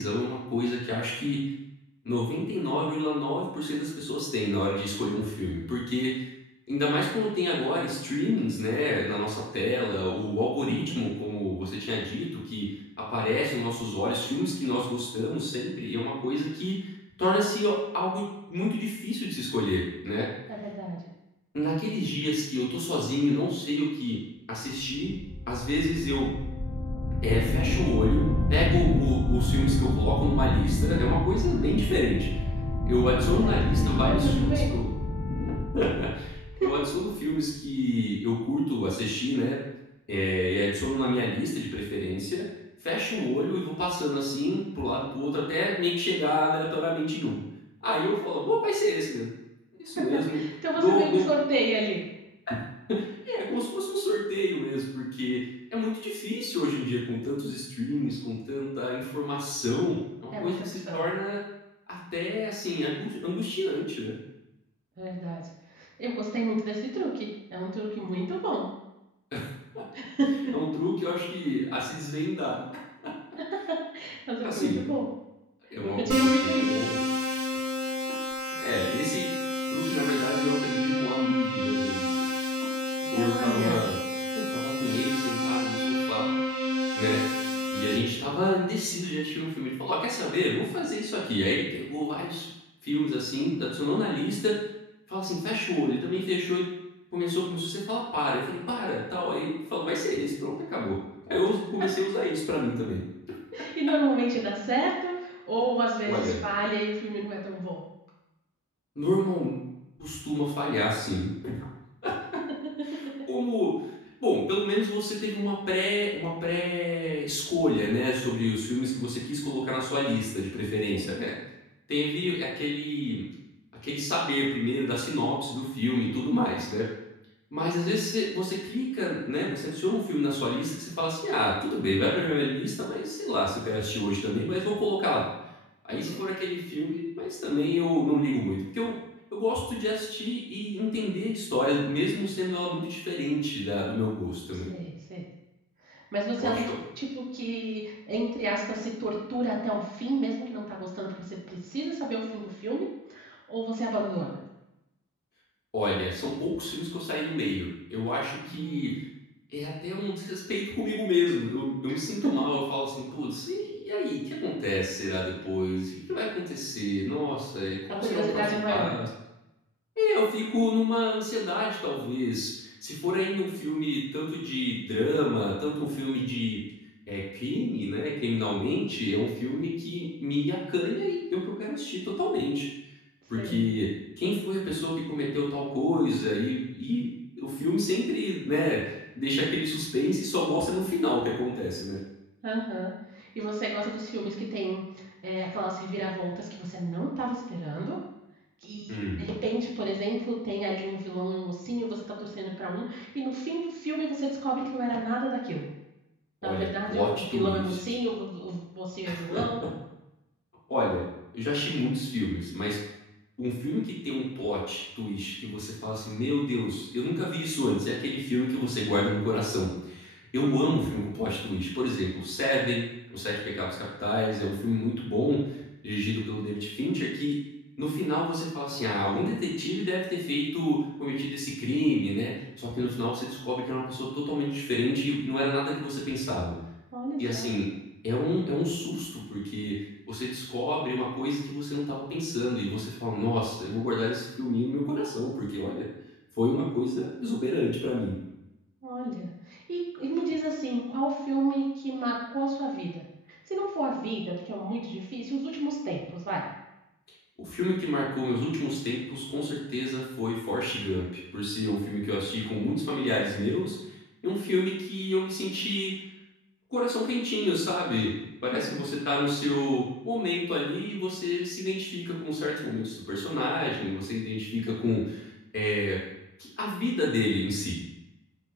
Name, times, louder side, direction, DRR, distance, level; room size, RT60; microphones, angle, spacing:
voice 1, 0.0-1.4 2.0-6.3 6.7-12.7 13.0-16.9 17.2-20.3 21.5-24.2 24.5-25.1 25.5-26.3 27.2-28.2 28.5-32.4 32.9-34.9 35.5-39.6 40.1-42.5 42.8-47.4 47.8-49.3 49.8-50.4 50.7-51.3 52.5-52.6 52.9-55.4 55.7-61.4 61.9-64.1 69.3-69.4 69.7-69.8 70.5-72.6 73.0-73.1 74.4-74.9 75.7-77.0 78.6-79.3 79.7-82.2 83.1-84.0 84.3-86.3 86.9-87.2 87.7-92.5 92.8-94.6 95.1-96.6 97.1-101.0 101.3-103.0 103.3-103.6 106.1-106.4 109.0-109.7 110.0-111.7 112.0-112.1 112.8-113.9 114.2-121.3 121.9-123.2 123.8-126.9 127.5-135.2 135.9-139.0 139.3-144.7 146.4-146.6 155.7-158.9 159.5-169.1 170.0-176.6 177.1-182.7 183.3-183.9 184.2-187.1 187.4-192.0 198.9-199.3 206.4-207.6 209.0-209.4 210.7-211.0 211.3-212.8 213.4-222.8 223.1-227.4 227.8-232.3 232.6-236.5 237.2-237.7 238.0-239.8 240.1-245.9 246.4-248.1 257.4-264.0 264.2-265.9 266.7-268.1 268.4-276.0 276.4-277.8, left 1 dB, 45° left, -5 dB, 0.7 m, -29 dB
voice 2, 10.6-11.0 20.5-21.0 33.3-34.8 36.6-37.0 50.0-52.1 60.3-61.0 65.0-65.4 65.7-68.7 69.9-70.5 73.5-75.1 75.8-76.9 83.1-83.8 88.3-88.4 103.5-107.8 112.9-113.0 120.9-121.1 127.5-127.9 135.9-136.2 144.7-145.2 145.9-146.6 147.0-154.3 158.5-159.0 162.2-162.3 168.0-169.0 183.3-183.6 192.4-198.0 198.6-205.7 206.4-209.6 220.4-220.8 236.9-237.5 248.8-256.5 268.5-268.8, right 2 dB, 40° right, -2 dB, 0.3 m, -31 dB
sound 1, 25.0-37.1, left 1 dB, 75° left, 0.4 m, -27 dB
Keyboard (musical), 76.1-88.0, left 1 dB, 70° right, 0.7 m, -29 dB
2.4 x 2.3 x 2.2 m, 0.87 s
head